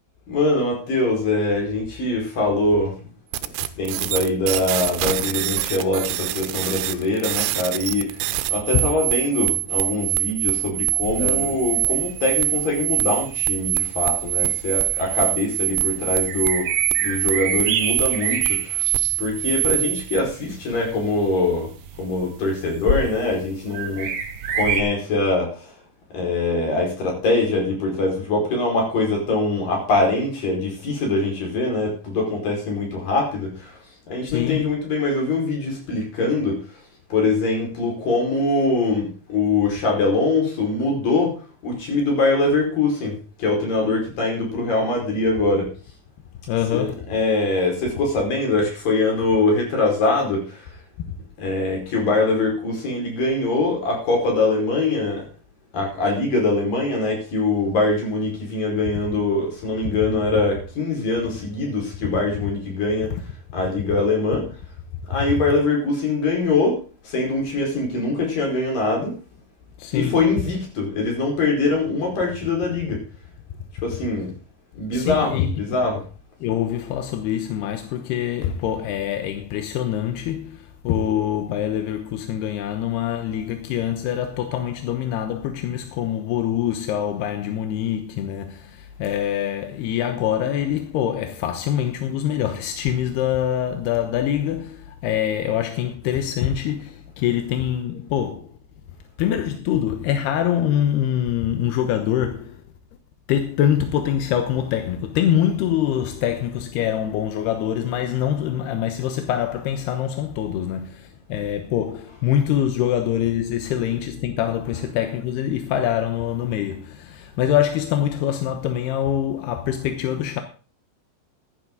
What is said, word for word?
Mano, Matheus, é, a gente falou tempos aí da, da vida do Ancelotti para a seleção brasileira, né, cara? E eu até tava vendo alguns vídeos sobre como, como um técnico consegue mudar um time de fato, né? Se a, a cabeça ali por trás do, dos jogadores muda muito. Porque pra gente que assiste, né, como, como torcedor, né, a gente não, não conhece a é, a estratégia ali por trás do futebol, porque não é uma coisa tão aparente, é difícil da gente ver, né? Tudo acontece muito rápido. A gente não entende muito bem, mas eu vi um vídeo explicando, por exemplo, como o Xabi Alonso mudou o time do Bayer Leverkusen, que é o treinador que está indo para o Real Madrid agora. Uhum. É, você ficou sabendo, acho que foi ano retrasado, é, que o Bayer Leverkusen ele ganhou a Copa da Alemanha, a, a Liga da Alemanha, né, que o Bayern de Munique vinha ganhando, se não me engano, era quinze anos seguidos que o Bayern de Munique ganha a Liga Alemã. Aí o Bayer Leverkusen ganhou, sendo um time assim que nunca tinha ganho nada. Sim. E foi invicto. Eles não perderam uma partida da Liga. Tipo assim, bizarro, Sim, bizarro. Eu ouvi falar sobre isso mais porque pô, é, é impressionante o Bayer Leverkusen ganhar numa liga que antes era totalmente dominada por times como o Borussia, o Bayern de Munique, né? É, e agora ele pô, é facilmente um dos melhores times da, da, da liga. É, eu acho que é interessante que ele tem... Pô, primeiro de tudo, é raro um, um, um jogador ter tanto potencial como técnico. Tem muitos técnicos que eram bons jogadores, mas, não, mas se você parar para pensar, não são todos, né? É, pô, muitos jogadores excelentes tentaram por ser técnicos e falharam no, no meio. Mas eu acho que isso está muito relacionado também ao, à perspectiva do Xabi.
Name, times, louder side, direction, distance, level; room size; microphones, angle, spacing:
voice 1, 0.3-3.1 3.8-8.2 8.5-16.7 17.0-18.8 19.2-21.7 22.0-24.1 24.5-25.7 26.1-33.8 34.1-36.6 37.1-45.7 46.7-50.7 51.4-55.3 55.7-63.2 63.5-64.5 65.1-69.1 69.9-73.0 73.8-74.3 74.8-76.0, left 3 dB, 45° left, 6.4 m, -23 dB
sound 1, 3.3-20.2, right 15 dB, 80° right, 3.2 m, -24 dB
sound 2, 11.0-24.8, right 7 dB, 60° right, 2.0 m, -32 dB
voice 2, 11.2-11.6 34.3-34.7 46.5-47.0 51.0-51.2 69.8-70.1 74.9-75.8 76.4-98.5 99.2-102.6 103.3-120.4, left 10 dB, 75° left, 2.7 m, -24 dB
14.5 x 11.0 x 3.9 m
omnidirectional pair, 5.5 m